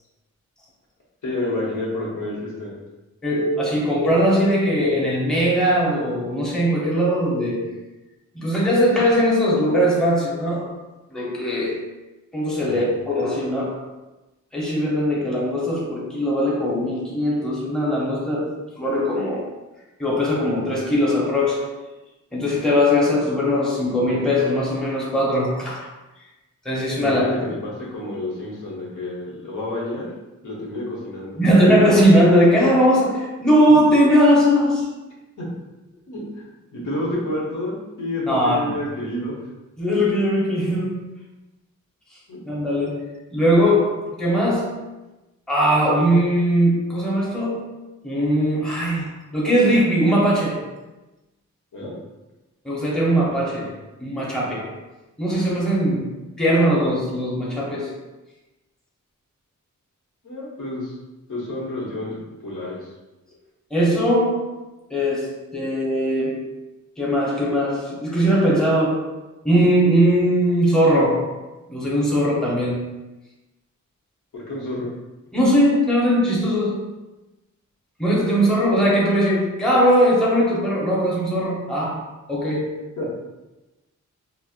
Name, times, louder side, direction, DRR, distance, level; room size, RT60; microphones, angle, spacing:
voice 1, 1.2-2.8 12.6-12.8 27.0-30.1 30.4-31.4 35.4-35.5 36.1-36.5 36.7-39.4 42.3-42.4 51.7-51.9 60.2-60.9 61.3-62.2 62.4-62.9 74.3-74.9 83.0-83.1, left 1 dB, 75° left, -5 dB, 1.1 m, -29 dB
voice 2, 3.2-7.7 8.3-10.8 11.1-11.9 12.3-13.8 14.5-19.5 20.0-21.8 22.3-25.9 26.6-27.2 31.4-34.9 38.3-38.7 39.8-41.1 42.4-44.8 45.5-47.8 48.0-50.7 52.6-54.7 55.2-58.0 63.7-64.5 64.9-66.5 67.0-69.2 69.4-71.4 71.7-72.9 75.3-76.8 78.0-82.8, equal, ahead, -5 dB, 0.8 m, -20 dB
4.2 x 2.0 x 2.4 m, 1.0 s
wide cardioid pair, 80°, 31 cm